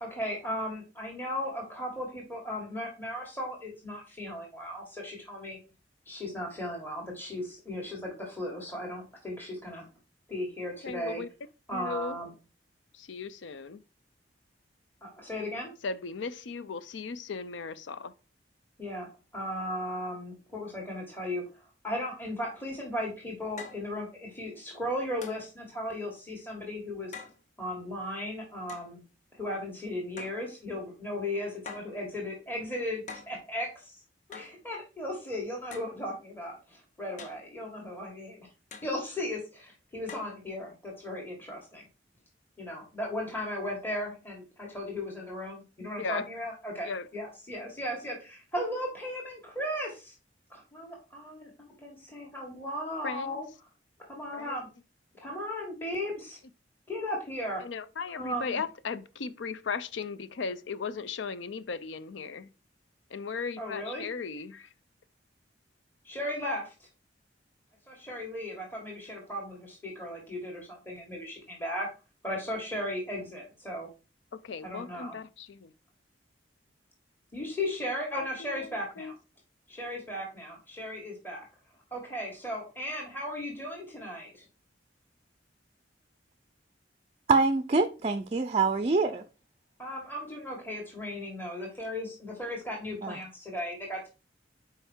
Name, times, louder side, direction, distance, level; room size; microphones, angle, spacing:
voice 1, 0.0-5.6 6.1-9.9 10.3-11.2 11.7-12.3 15.0-15.7 18.8-19.1 19.3-27.1 27.6-29.0 29.3-34.0 34.3-38.5 38.8-41.8 42.6-50.1 50.5-53.5 54.1-54.7 55.1-56.4 56.9-57.6 58.1-58.6 63.6-64.1 66.1-66.7 67.9-71.9 72.2-73.9 74.7-75.1 77.3-79.1 79.7-81.5 81.9-84.5 89.8-94.1, left 1 dB, 10° left, 1.8 m, -36 dB
voice 2, 10.8-11.3 11.7-12.2 13.0-13.8 15.8-18.1 46.0-46.2 46.8-47.1 53.0-53.4 54.3-54.6 57.6-62.5 63.1-64.7 74.4-75.3 78.2-78.7 79.0-79.1, left 5 dB, 90° left, 0.5 m, -36 dB
sound 1, 22.7-22.8 23.6-23.9 25.2-25.5 27.1-27.4 28.7-28.9 30.2-30.5 31.7-32.0 33.1-33.4 34.3-34.6 35.7-36.0 37.2-37.5 38.7-38.9 40.1-40.4, left 4 dB, 40° left, 0.8 m, -45 dB
voice 3, 87.3-89.2 93.0-93.2, right 4 dB, 35° right, 0.4 m, -25 dB
5.6 x 4.7 x 4.5 m
head